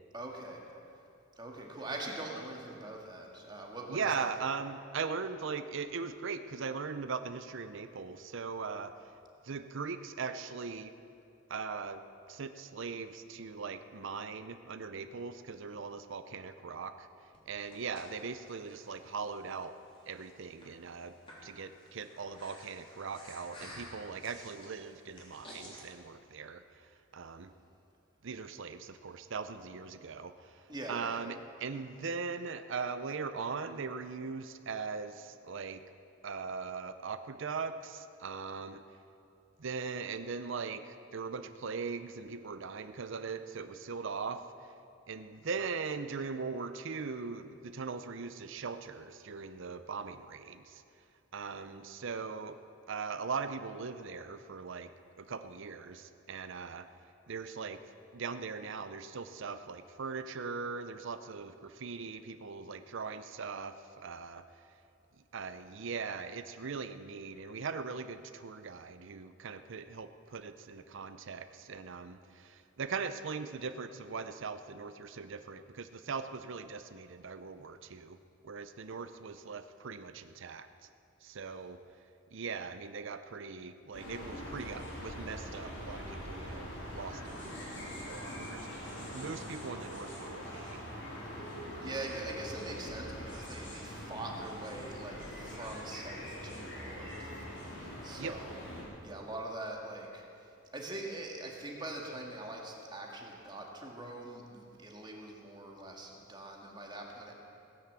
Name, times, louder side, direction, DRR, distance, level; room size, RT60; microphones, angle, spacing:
voice 1, 0.1-0.6 1.4-4.3 30.7-31.2 89.2-89.4 91.8-98.7 99.0-100.2 100.7-107.3, right 2 dB, 20° right, 0 dB, 2.0 m, -43 dB
voice 2, 3.9-8.9 9.4-11.0 11.5-12.0 12.3-17.1 17.5-19.7 20.1-21.1 21.4-26.6 27.1-27.5 28.2-30.6 30.9-35.8 36.2-38.8 39.6-44.5 45.1-50.8 51.3-52.6 52.9-54.9 55.2-56.9 57.3-57.8 58.1-64.4 65.3-78.2 78.4-80.7 81.2-81.8 82.3-88.7 89.0-90.8 98.2-98.4, right 5 dB, 65° right, 10 dB, 0.6 m, -40 dB
Breathing, 17.3-25.8, left 1 dB, 25° left, 3.4 m, -53 dB
sound 1, 83.9-98.8, equal, 60° left, 4.1 m, -43 dB
18.0 x 10.0 x 7.5 m, 2.6 s
head